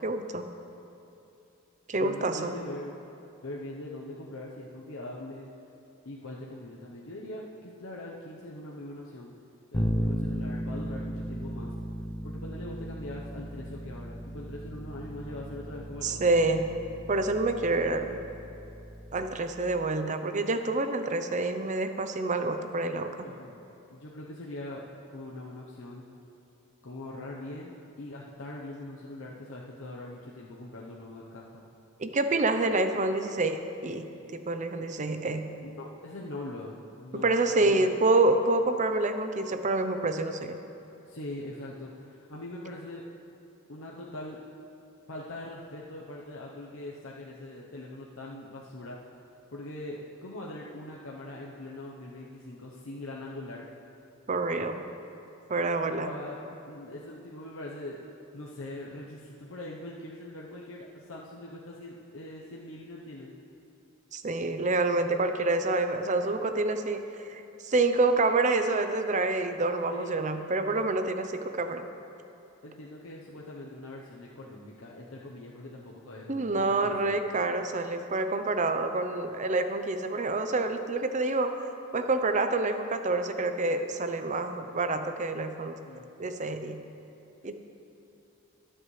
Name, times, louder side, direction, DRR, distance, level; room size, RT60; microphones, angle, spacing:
voice 1, 0.0-0.5 1.9-2.5 16.0-16.7 17.1-18.2 19.1-23.3 32.0-34.1 34.3-35.5 37.1-40.6 54.3-54.8 55.5-56.1 64.1-71.9 76.3-81.6 81.9-85.7 86.2-86.8 87.4-87.5, right 2 dB, 35° right, 8 dB, 0.6 m, -27 dB
voice 2, 2.0-2.9 3.4-5.5 6.0-9.3 9.7-11.7 12.2-16.2 23.2-24.8 25.1-26.0 26.8-31.6 35.6-37.9 41.1-43.0 43.7-44.4 45.1-49.1 49.5-53.6 55.8-56.4 56.7-63.3 69.8-70.2 72.6-76.9 85.8-86.1, left 1 dB, 70° left, -3 dB, 0.9 m, -42 dB
Bass guitar, 9.7-19.6, equal, 10° left, 0.6 m, -36 dB
22.0 x 7.8 x 3.2 m, 2.8 s
head